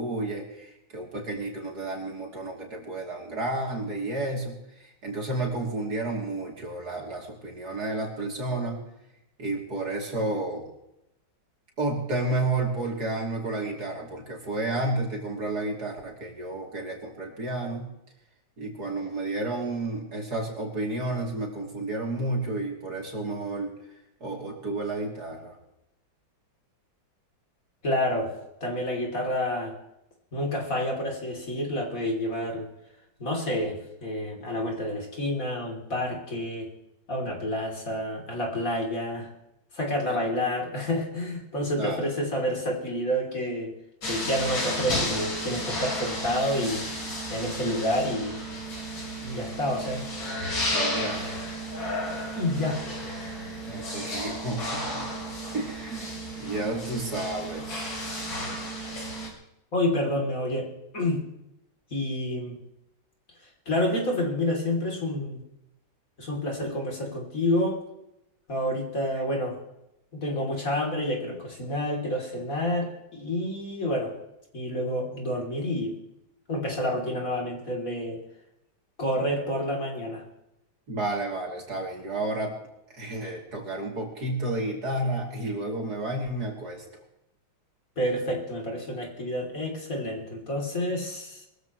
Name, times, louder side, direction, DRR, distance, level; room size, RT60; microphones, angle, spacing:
voice 1, 0.0-8.8 9.4-10.7 11.8-17.9 18.6-23.7 24.2-25.6 40.1-40.2 41.8-42.0 50.7-51.2 53.7-55.1 55.5-57.7 80.9-82.6 82.9-86.9, right 2 dB, 50° right, -1 dB, 3.4 m, -31 dB
voice 2, 27.8-28.3 28.6-29.8 30.3-32.7 33.2-36.7 37.1-39.3 39.7-43.8 44.0-46.9 47.3-48.4 49.2-50.1 52.4-52.8 59.7-61.2 61.9-62.6 63.7-65.4 66.2-67.9 68.5-69.6 70.1-74.2 74.5-76.0 76.5-78.2 79.0-80.2 88.0-91.4, left 1 dB, 40° left, 0 dB, 3.4 m, -29 dB
sound 1, 44.0-59.3, equal, 70° left, 4.2 m, -33 dB
22.0 x 14.5 x 3.1 m, 0.85 s
omnidirectional pair, 2.2 m